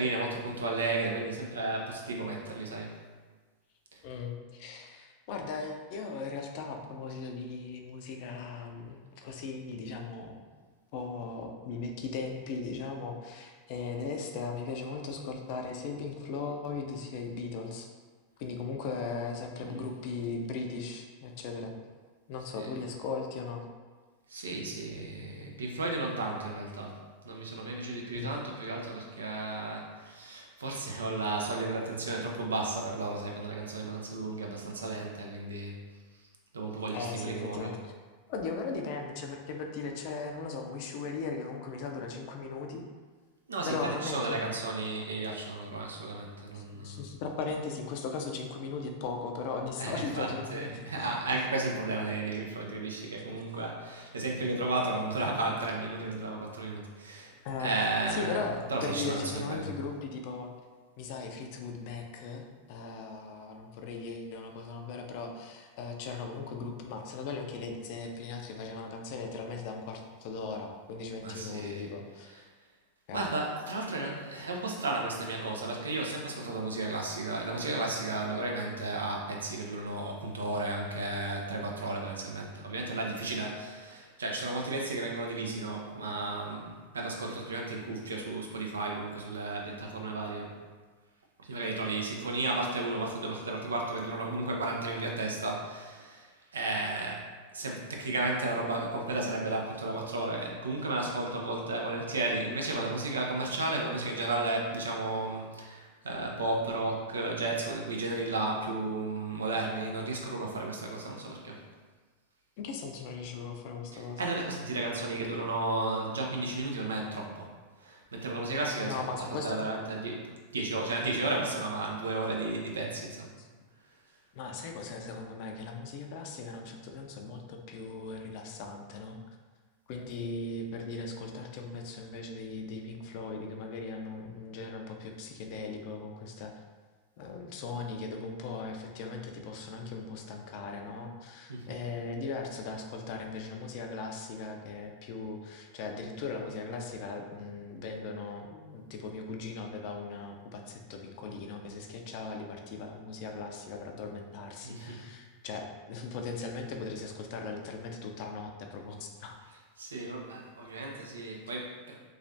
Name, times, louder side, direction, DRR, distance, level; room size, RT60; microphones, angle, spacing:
voice 1, 0.0-3.0 3.9-4.0 19.5-19.9 22.6-22.7 24.3-35.8 36.5-37.7 43.5-47.0 49.8-59.7 71.2-71.9 72.3-72.4 73.1-90.6 91.4-111.7 113.9-117.5 117.8-123.3 141.5-141.8 154.6-155.1 159.5-162.0, right 2 dB, 85° right, 0 dB, 0.5 m, -34 dB
voice 2, 4.0-10.3 10.9-17.9 18.4-21.7 22.3-23.6 28.1-28.3 36.9-37.9 38.3-42.8 43.7-44.3 46.5-51.1 52.4-52.5 53.3-53.4 57.4-57.7 58.1-60.5 61.0-72.4 73.1-73.3 112.6-114.2 118.8-119.6 124.3-129.2 129.9-136.5 137.2-159.4, left 4 dB, 60° left, 3 dB, 0.4 m, -38 dB
3.2 x 2.4 x 2.6 m, 1.4 s
hypercardioid pair, 95°, 0 cm